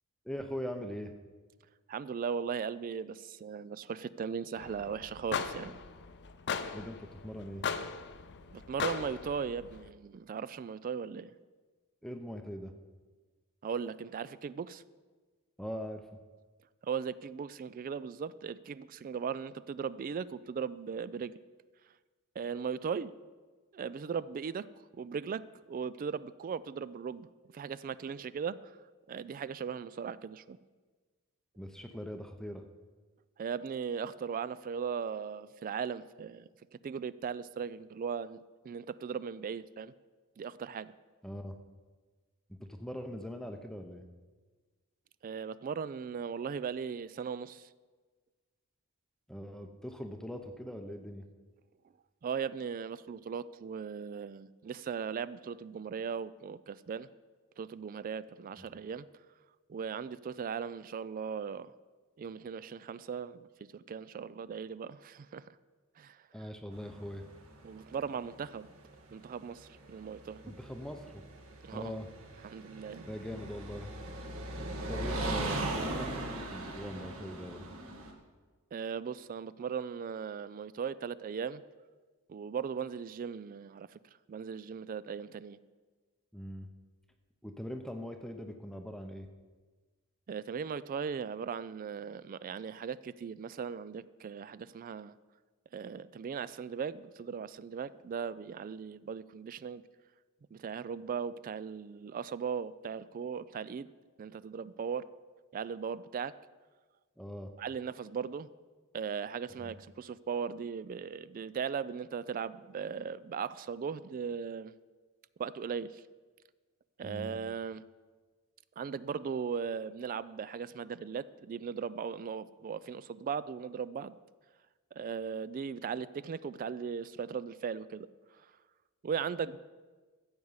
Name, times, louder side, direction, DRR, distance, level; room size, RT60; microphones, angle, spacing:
voice 1, 0.2-1.1 6.7-7.6 12.0-12.7 15.6-16.0 31.6-32.6 41.2-41.6 42.5-44.0 49.3-51.3 66.3-67.2 70.4-71.2 71.7-72.1 73.1-74.0 74.9-77.7 86.3-86.7 87.4-89.3 107.2-107.5 109.6-109.8 117.0-117.4, equal, 5° left, 5 dB, 0.6 m, -41 dB
voice 2, 1.9-5.8 8.5-11.3 13.6-14.8 16.8-21.3 22.4-23.1 23.7-24.7 24.9-25.4 25.7-27.3 27.5-28.8 29.1-30.6 33.4-36.5 36.8-39.9 40.4-40.9 45.2-47.7 52.2-57.1 57.6-59.1 59.7-61.7 62.2-63.5 63.7-65.6 66.0-66.2 67.6-68.7 69.1-70.5 71.6-71.9 72.4-73.1 78.7-81.6 82.3-84.0 84.3-85.6 90.3-95.2 95.7-99.8 100.5-103.9 104.2-105.0 105.5-106.3 107.6-108.5 108.9-114.7 115.4-116.0 117.0-117.8 118.8-124.2 124.9-128.1 129.0-129.6, right 6 dB, 40° right, 16 dB, 0.3 m, -38 dB
sound 1, 4.6-9.9, left 6 dB, 55° left, 0.6 m, -39 dB
sound 2, 66.7-78.1, right 2 dB, 75° right, 1.8 m, -39 dB
14.5 x 7.9 x 5.6 m, 1.4 s
head